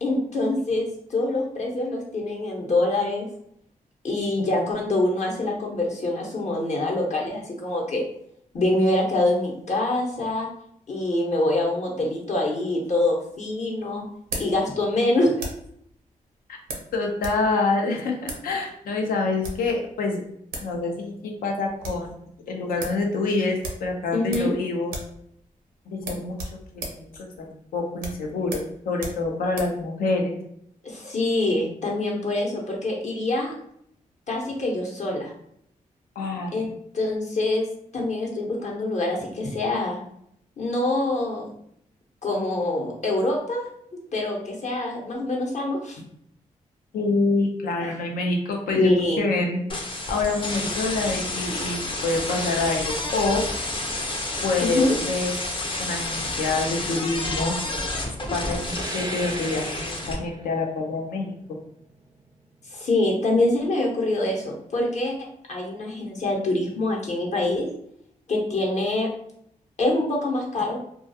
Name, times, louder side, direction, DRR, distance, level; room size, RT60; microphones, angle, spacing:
voice 1, 0.0-3.3 4.0-8.0 8.5-10.5 10.9-14.0 14.4-15.4 24.1-24.6 30.8-33.5 34.3-35.3 36.5-36.7 36.9-37.7 37.9-40.0 40.6-41.5 42.2-43.6 44.1-46.0 47.8-47.9 48.7-49.2 54.6-55.0 62.7-67.7 68.3-69.1 69.8-70.8, left 2 dB, 55° left, -1 dB, 0.8 m, -25 dB
sound 1, 12.8-15.8 16.7-17.4 17.7-17.8 18.2-18.5 19.2-19.7 20.2-20.3 20.5-20.8 21.1-21.2 21.5-22.1 22.4-22.5 22.8-23.0 23.6-24.6 24.8-25.2 25.5-25.6 26.0-29.8, right 2 dB, 90° right, 0.6 m, -36 dB
voice 2, 16.9-20.2 20.6-22.1 22.5-24.9 25.9-26.4 26.7-27.5 27.7-28.6 28.9-30.4 36.2-36.6 46.9-48.9 49.2-49.6 50.1-52.8 53.1-53.4 54.4-55.3 55.8-57.5 58.3-61.3, left 3 dB, 90° left, 1 dB, 0.5 m, -26 dB
sound 2, 49.7-60.1, left 2 dB, 35° left, 0.5 m, -30 dB
sound 3, 58.6-63.8, right 3 dB, 30° right, 0.3 m, -39 dB
2.3 x 2.3 x 2.7 m, 0.70 s
cardioid pair, 65°, 14 cm